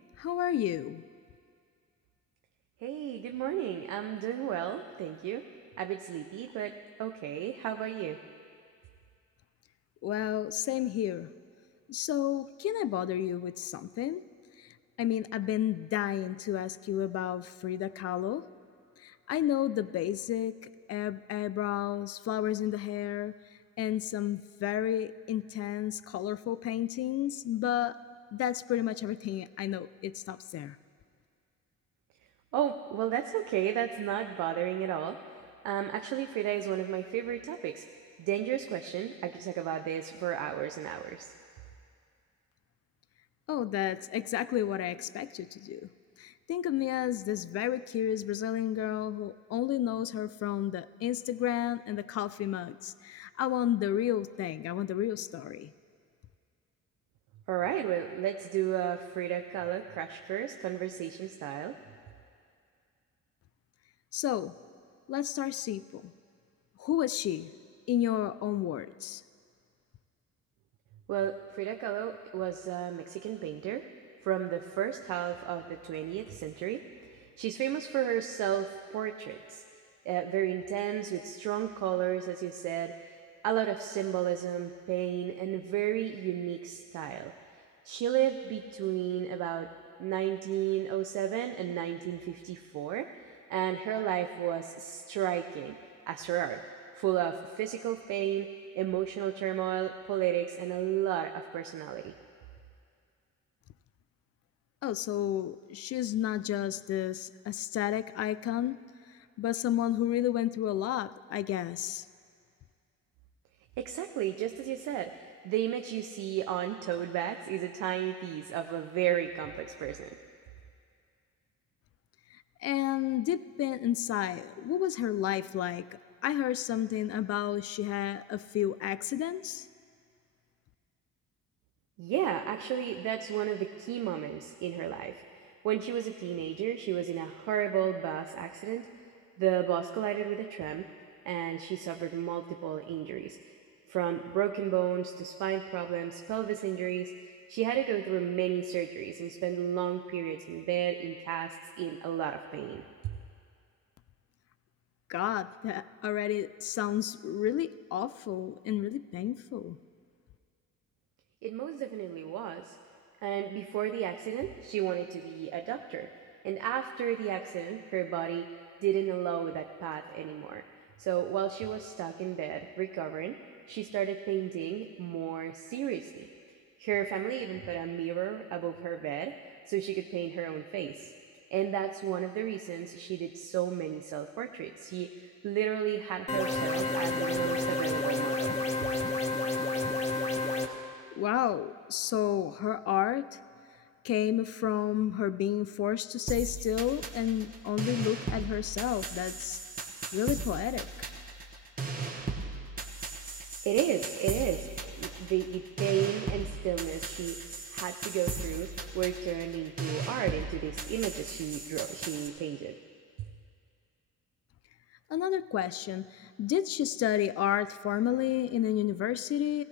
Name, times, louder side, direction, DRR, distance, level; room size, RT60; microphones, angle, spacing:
voice 1, 0.2-1.0 10.0-11.3 11.9-14.2 14.6-14.7 15.0-18.5 19.0-20.5 20.9-23.4 23.8-27.9 28.3-30.8 43.5-45.9 46.2-55.7 64.1-64.5 65.1-66.1 66.8-67.5 67.9-69.2 104.8-108.8 109.4-112.0 122.6-125.9 126.2-129.7 155.1-159.8 191.1-193.4 194.0-199.6 200.1-200.9 215.1-219.6, left 12 dB, 55° left, 16 dB, 0.4 m, -31 dB
voice 2, 2.8-5.4 5.8-6.7 7.0-8.2 32.5-35.2 35.6-37.8 38.2-41.3 57.5-61.7 71.1-73.8 74.2-76.8 77.1-79.6 80.1-82.9 83.4-87.3 87.8-89.7 90.0-93.1 93.5-95.8 96.1-96.6 97.0-98.5 98.8-102.1 113.8-120.1 132.0-138.9 139.4-140.9 141.3-143.5 143.9-153.1 161.4-162.8 163.2-166.1 166.4-168.5 168.8-170.6 171.0-173.4 173.7-176.3 176.8-179.3 179.7-181.1 181.5-188.5 203.6-207.4 207.7-212.7, right 11 dB, 90° right, 7 dB, 0.6 m, -33 dB
sound 1, 186.3-190.7, left 2 dB, 20° left, 1.4 m, -30 dB
sound 2, 196.3-212.3, right 3 dB, 30° right, 1.3 m, -38 dB
18.5 x 16.5 x 3.3 m, 2.4 s
cardioid pair, 90°, 30 cm